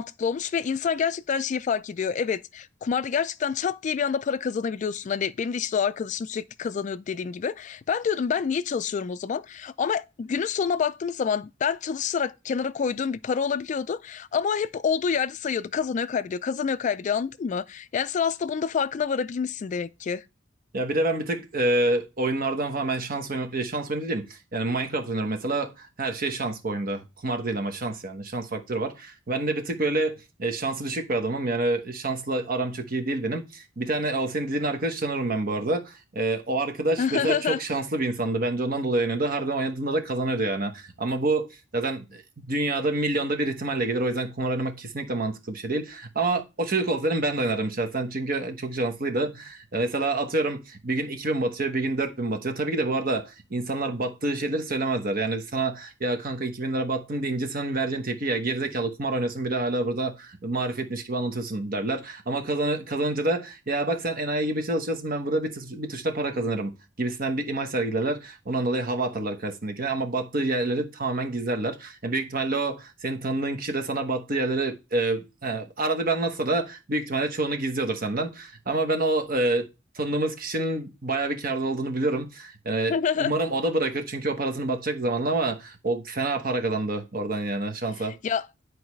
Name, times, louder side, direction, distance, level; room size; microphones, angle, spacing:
voice 1, 0.0-20.2 37.0-37.6 82.9-83.3 88.0-88.5, left 6 dB, 40° left, 0.3 m, -27 dB
voice 2, 20.7-41.5 41.7-66.7 67.0-79.7 79.9-88.1, right 2 dB, 50° right, 1.2 m, -27 dB
10.5 x 4.7 x 3.2 m
head